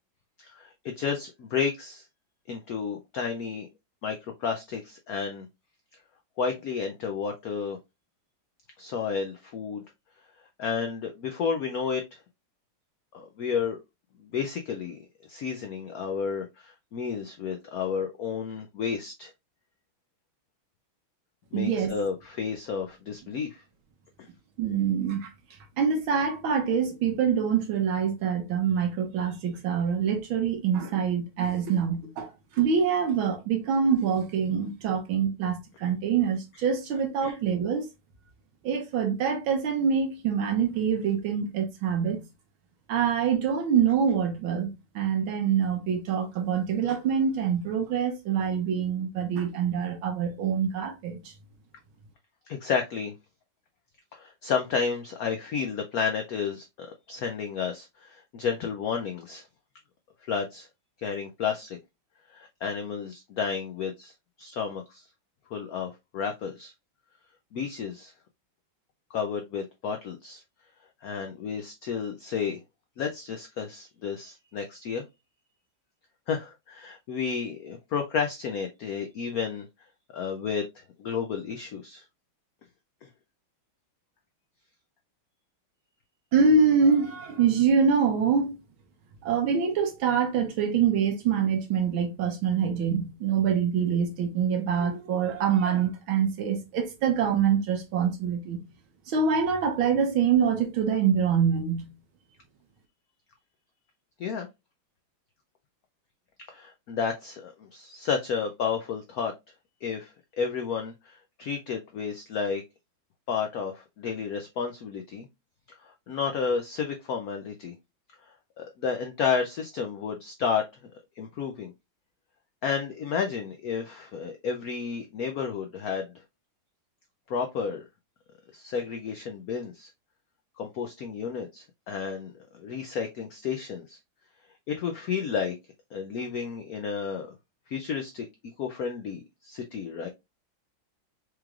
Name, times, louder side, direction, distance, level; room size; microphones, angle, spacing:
voice 1, 0.4-2.0 2.5-3.7 4.0-5.5 6.4-7.8 8.8-9.8 10.6-12.0 13.1-13.8 14.2-15.0 15.3-19.3 21.5-23.6 37.2-37.4 52.5-53.1 54.1-59.4 60.3-60.7 61.0-61.8 62.3-64.1 64.4-65.1 65.5-66.7 67.5-68.1 69.1-70.4 71.0-72.6 73.0-75.0 76.3-79.7 80.1-80.6 81.0-82.0 83.0-83.1 104.2-104.5 106.5-109.3 109.8-112.6 113.3-115.2 115.7-117.7 118.6-120.7 121.2-121.7 122.6-126.1 127.3-127.9 128.5-129.9 130.6-134.0 134.7-135.6 135.9-137.3 137.7-138.3 138.6-140.1, left 6 dB, 80° left, 0.8 m, -31 dB
voice 2, 21.5-21.9 24.6-25.3 25.8-37.9 38.6-42.3 42.9-51.3 86.3-88.6 89.2-98.6 99.1-101.9, right 6 dB, 80° right, 1.8 m, -25 dB
4.7 x 3.1 x 2.3 m
omnidirectional pair, 2.2 m